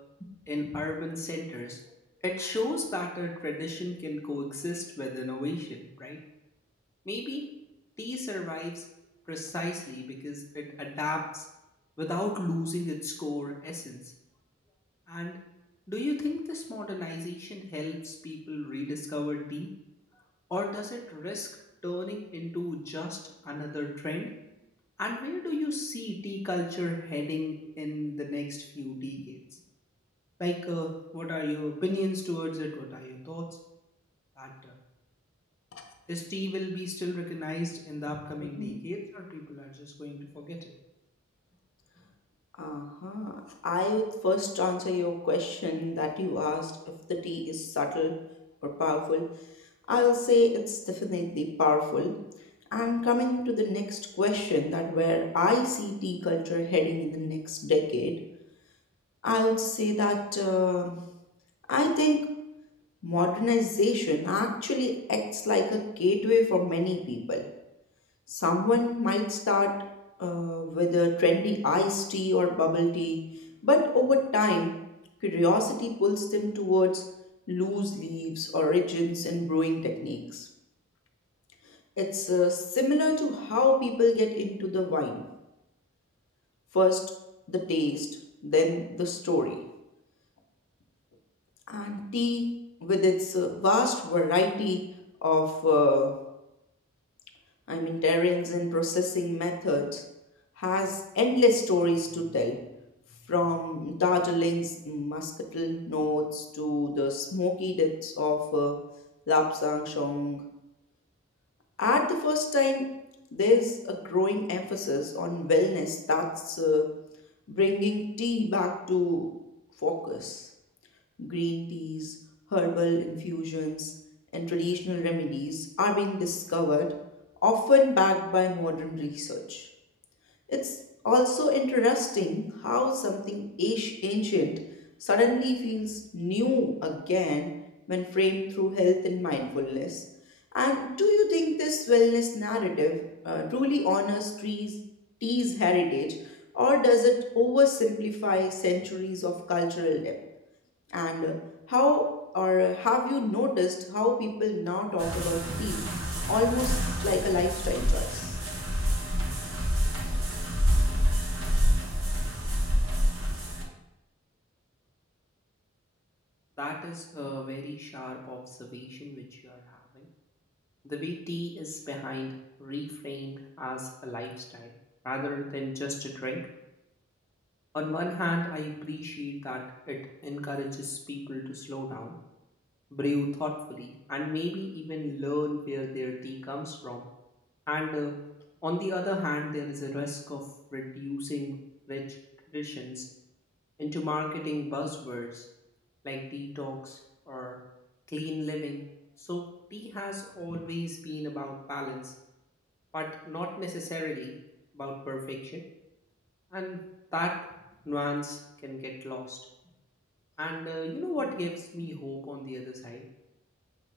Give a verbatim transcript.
in urban centers, it shows that a tradition can coexist with innovation, right? Maybe tea survives precisely because it adapts without losing its core essence. And do you think this modernization helps people rediscover tea, or does it risk turning into just another trend? And where do you see tea culture heading in the next few decades? Like, uh, what are your opinions towards it? What are your thoughts? That uh, this tea will be still recognized in the upcoming decades, or people are just going to forget it? Uh-huh. I would first answer your question that you asked if the tea is subtle or powerful. I'll say it's definitely powerful. And coming to the next question, that where I see tea culture heading in the next decade, I would say that uh, I think modernization actually acts like a gateway for many people. Someone might start uh, with a trendy iced tea or bubble tea, but over time, curiosity pulls them towards loose leaves, origins, and brewing techniques. It's uh, similar to how people get into the wine. First, the taste, then the story. And tea, with its uh, vast variety of uh, I mean, terrains and processing methods, has endless stories to tell. From Darjeeling's muscatel notes to the smoky depths of uh, Lapsang Shong. At the first time, there's a growing emphasis on wellness that's uh, bringing tea back to focus. Green teas, herbal infusions, and traditional remedies are being discovered, often backed by modern research. It's also interesting how something ash- ancient suddenly feels new again when framed through health and mindfulness. And do you think this wellness narrative uh, truly honors trees, tea's heritage, or does it oversimplify centuries of cultural depth? And uh, how or have you noticed how people now talk about tea almost like a lifestyle choice? That is a very sharp observation which you are having. The way tea is behind reframed as a lifestyle rather than just a drink. On one hand, I appreciate that it encourages people to slow down, brew thoughtfully, and maybe even learn where their tea comes from. And uh, on the other hand, there is a risk of reducing rich traditions into marketing buzzwords like detox or clean living. So, tea has always been about balance, but not necessarily about perfection, and that nuance can get lost. And uh, you know what gives me hope on the other side?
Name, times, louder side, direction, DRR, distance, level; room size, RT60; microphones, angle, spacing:
voice 1, 0.2-6.2 7.1-7.4 8.0-8.9 9.3-11.5 12.0-14.1 15.1-15.4 15.9-19.7 20.5-21.5 21.8-24.3 25.0-29.6 30.4-33.4 34.4-34.8 36.1-40.7 166.6-170.1 170.8-172.3 172.6-174.7 175.0-176.4 177.7-182.1 182.9-187.0 187.7-188.1 188.6-190.4 190.7-191.5 191.9-192.2 192.5-193.0 193.8-195.4 196.0-197.0 197.3-197.6 198.1-198.8 199.2-199.4 199.7-202.1 202.9-204.3 204.7-205.6 206.5-206.8 207.1-207.3 207.9-209.4 210.4-213.0, left 1 dB, 15° left, 0 dB, 0.5 m, -35 dB
voice 2, 42.6-43.4 43.6-46.7 47.1-48.1 48.6-49.2 49.9-52.1 52.7-58.2 59.2-61.0 61.7-62.2 63.0-67.5 68.3-69.7 70.2-73.2 73.6-74.7 75.2-77.0 77.5-80.5 82.0-85.2 86.7-87.0 87.5-88.1 88.4-89.6 91.7-92.5 92.8-94.8 95.2-96.1 97.7-100.0 100.6-102.6 103.3-108.8 109.3-110.4 111.8-112.8 113.3-116.9 117.5-119.3 119.8-120.5 121.2-122.1 122.5-123.9 124.3-126.9 127.4-129.7 130.5-130.8 131.0-134.5 135.0-137.5 137.9-140.0 140.5-143.0 143.2-144.8 145.2-146.2 146.5-150.1 150.9-151.4 151.7-152.0 152.3-155.8 156.3-158.4, left 3 dB, 75° left, 4 dB, 0.5 m, -26 dB
sound 1, 155.0-163.6, equal, 75° right, 0.8 m, -27 dB
6.1 x 2.5 x 3.0 m, 0.92 s
head